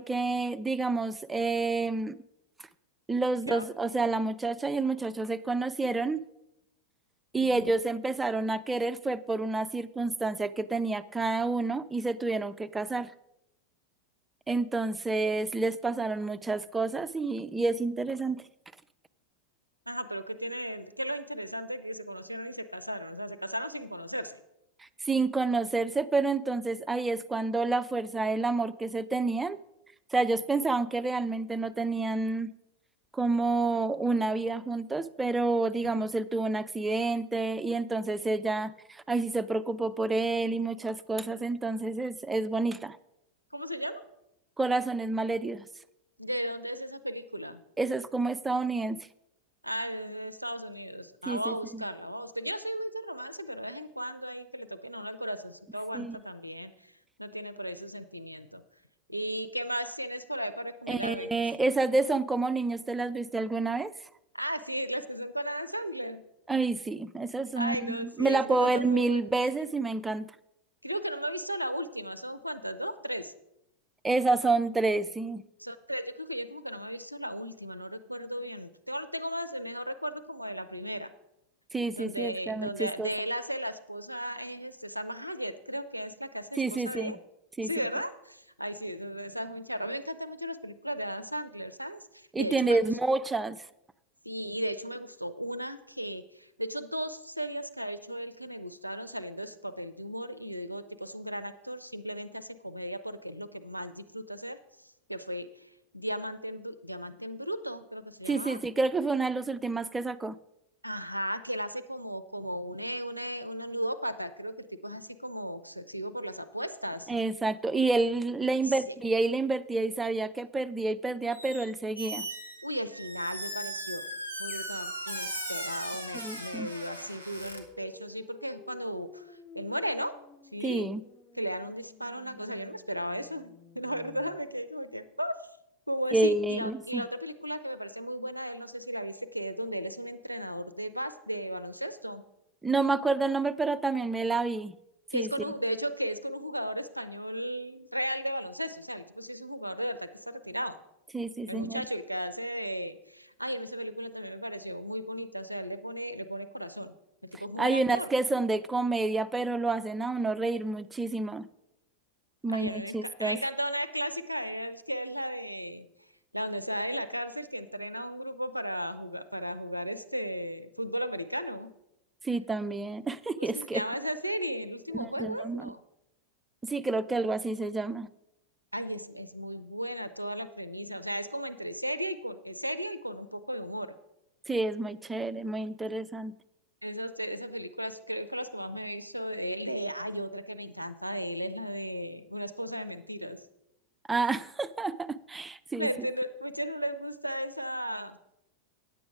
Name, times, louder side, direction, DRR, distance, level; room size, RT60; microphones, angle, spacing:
voice 1, 0.0-2.2 3.1-6.2 7.3-13.1 14.5-18.5 24.8-29.6 30.1-32.5 33.1-43.0 44.6-45.7 47.8-49.0 51.3-51.8 55.9-56.2 60.9-63.9 66.5-70.3 74.0-75.4 81.7-83.1 86.6-87.2 87.6-87.7 92.3-93.6 108.3-110.3 117.1-122.2 126.1-126.7 130.6-131.0 136.1-137.0 142.6-144.7 145.1-145.3 151.1-151.8 157.6-161.5 162.4-163.4 172.2-173.8 174.9-175.7 176.6-178.1 184.5-186.3 194.1-195.9, right 3 dB, 10° right, 14 dB, 0.4 m, -29 dB
voice 2, 7.4-7.8 19.9-24.4 35.9-36.1 43.5-44.0 46.2-47.6 49.6-56.9 57.2-58.6 59.1-61.3 64.3-66.2 67.6-69.3 70.8-73.3 75.6-81.1 82.0-87.2 87.6-92.9 94.2-108.6 110.8-117.1 118.6-118.7 122.6-124.1 124.4-130.1 130.5-130.9 131.3-135.4 135.9-142.2 145.1-150.8 151.5-156.9 157.3-158.1 162.5-165.9 166.3-171.7 173.4-175.8 178.7-183.9 186.8-193.4 195.8-198.2, equal, 90° right, 14 dB, 0.5 m, -35 dB
Squeak, 121.3-121.7 121.9-127.6, right 1 dB, 85° left, 1.4 m, -38 dB
sound 1, 124.5-134.4, left 4 dB, 20° left, 3.3 m, -53 dB
9.8 x 7.9 x 4.9 m, 0.84 s
figure-of-eight pair, 90°, 0 cm